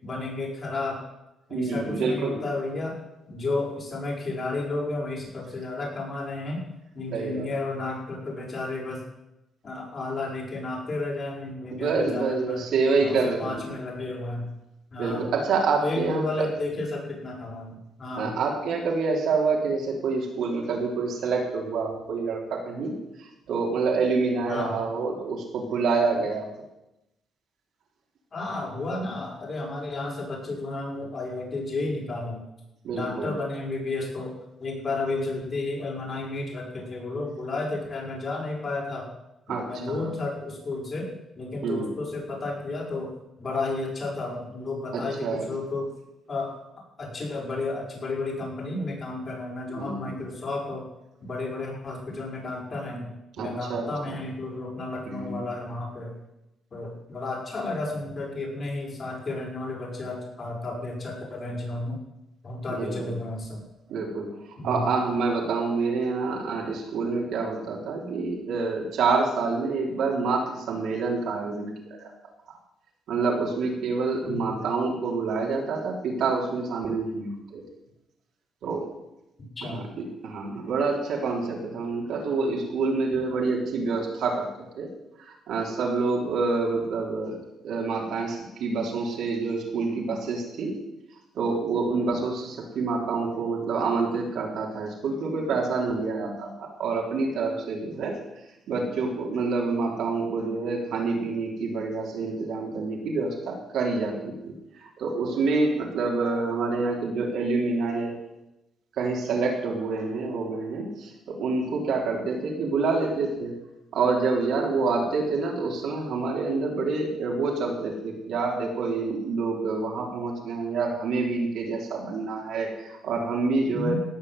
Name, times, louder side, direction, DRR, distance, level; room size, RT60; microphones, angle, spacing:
voice 1, 0.0-1.0 1.5-6.7 6.9-9.0 9.6-12.6 13.0-14.5 14.9-15.3 15.8-18.3 24.5-24.8 28.3-32.4 32.9-39.1 39.5-45.9 46.3-46.5 47.0-50.9 51.2-56.1 56.7-62.0 62.4-63.6 64.6-64.8 74.2-74.5 79.6-80.0 123.7-124.0, left 2 dB, 45° left, -3 dB, 6.4 m, -32 dB
voice 2, 1.5-2.4 7.1-7.5 11.7-13.6 15.0-16.3 18.2-22.9 23.2-26.5 32.8-33.3 39.5-40.1 41.6-41.9 44.9-45.5 49.7-50.3 53.4-53.9 55.1-55.4 62.8-63.1 63.9-72.1 73.1-77.6 78.6-78.9 79.6-84.5 84.8-84.9 85.2-87.4 87.6-90.8 91.3-98.2 98.7-104.5 104.8-108.1 109.0-113.6 113.9-123.9, right 4 dB, 75° right, -1 dB, 3.6 m, -27 dB
17.0 x 6.7 x 8.1 m, 0.94 s
cardioid pair, 90°, 0 cm